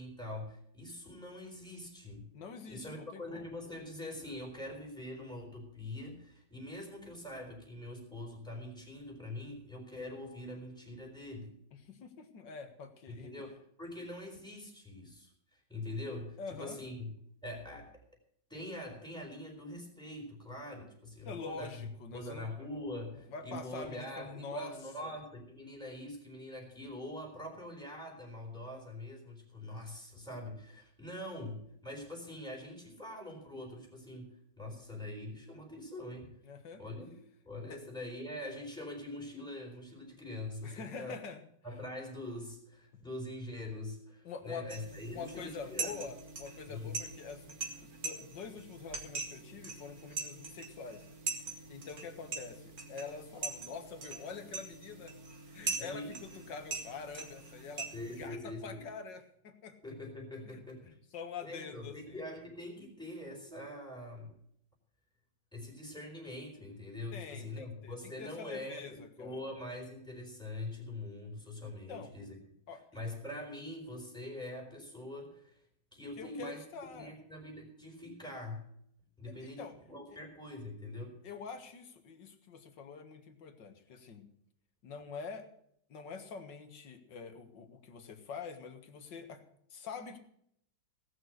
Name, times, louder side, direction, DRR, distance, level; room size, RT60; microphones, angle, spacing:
voice 1, 0.0-2.3 2.7-11.6 13.1-17.1 17.4-17.9 18.5-36.3 36.8-37.1 37.4-41.2 41.6-46.0 46.7-47.0 55.8-56.2 57.9-58.9 59.8-61.0 61.4-64.3 65.5-72.3 72.9-75.6 75.9-76.6 76.9-78.6 79.2-79.6 79.9-81.2, left 1 dB, ahead, 0 dB, 4.4 m, -44 dB
voice 2, 2.3-3.5 11.7-13.3 16.4-16.8 21.2-22.5 23.3-25.1 36.5-36.8 37.7-37.8 40.6-41.4 44.3-44.7 45.1-51.1 51.4-55.2 55.5-59.8 60.5-62.2 67.1-69.4 71.9-72.1 72.7-72.8 76.2-77.2 79.3-79.8 80.1-80.2 81.2-84.3 84.8-85.5 85.9-89.4 89.7-90.2, left 5 dB, 75° left, 7 dB, 2.1 m, -46 dB
sound 1, 44.7-58.3, right 4 dB, 55° right, 2.5 m, -42 dB
18.0 x 6.5 x 8.0 m, 0.71 s
omnidirectional pair, 2.0 m